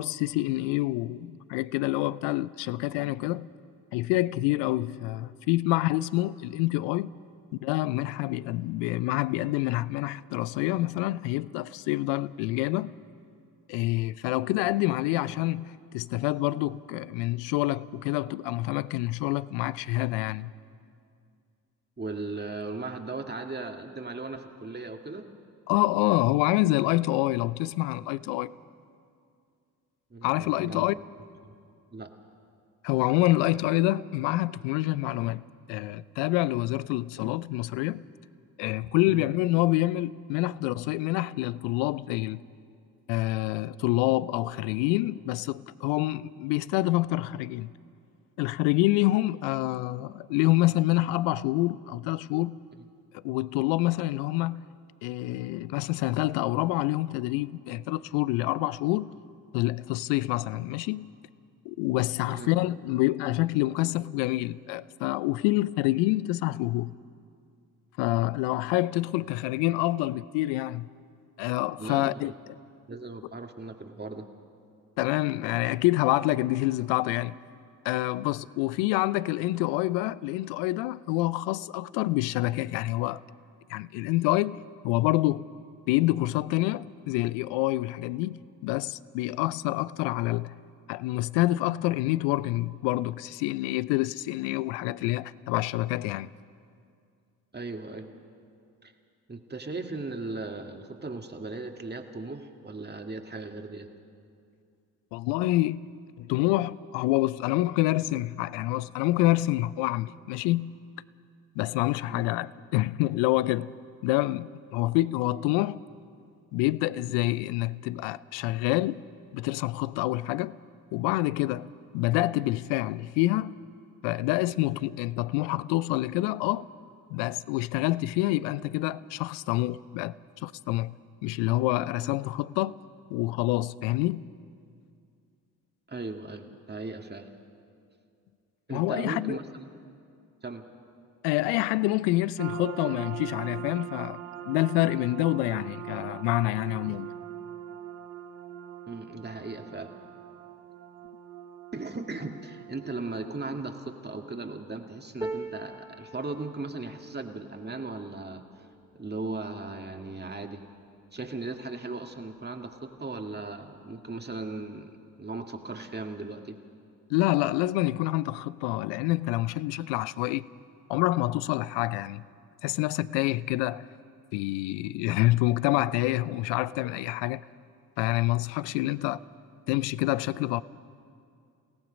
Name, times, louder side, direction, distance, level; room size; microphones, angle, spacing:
voice 1, 0.0-3.5 3.9-7.1 7.5-12.9 13.7-20.5 25.7-28.5 30.2-30.9 32.8-35.4 35.7-38.0 38.6-42.4 43.1-47.7 48.4-52.6 53.1-54.6 55.0-59.1 59.5-61.1 61.6-66.9 68.0-70.9 71.4-72.5 75.0-77.3 77.8-83.2 83.7-84.6 84.8-85.4 85.9-90.5 90.9-96.3 105.1-105.9 106.2-110.7 111.6-113.7 114.0-115.8 116.5-119.0 119.3-120.6 120.9-121.7 121.9-123.6 124.0-126.7 127.1-130.1 130.4-130.9 131.2-132.7 133.1-134.3 138.7-139.4 141.2-144.2 144.5-147.1 167.1-170.5 170.9-172.2 172.6-173.9 174.3-177.4 178.0-179.2 179.7-180.6, left 18 dB, 70° left, 0.6 m, -27 dB
voice 2, 22.0-25.3 30.1-30.9 31.4-31.6 31.9-32.1 39.0-39.2 62.3-62.5 71.8-72.4 72.9-74.3 97.5-98.1 98.8-98.9 99.3-103.9 112.1-112.3 135.9-137.3 138.7-139.6 140.4-140.6 148.9-149.9 151.7-158.7 158.9-160.6 161.1-164.9 165.2-166.6 178.8-179.0, right 3 dB, 20° right, 2.0 m, -37 dB
sound 1, 142.4-153.6, right 10 dB, 70° right, 0.9 m, -41 dB
sound 2, 155.2-161.4 161.9-162.1 162.4-163.2 164.2-164.3, right 2 dB, 5° right, 2.5 m, -43 dB
29.0 x 18.0 x 5.2 m
hypercardioid pair, 45°, 45 cm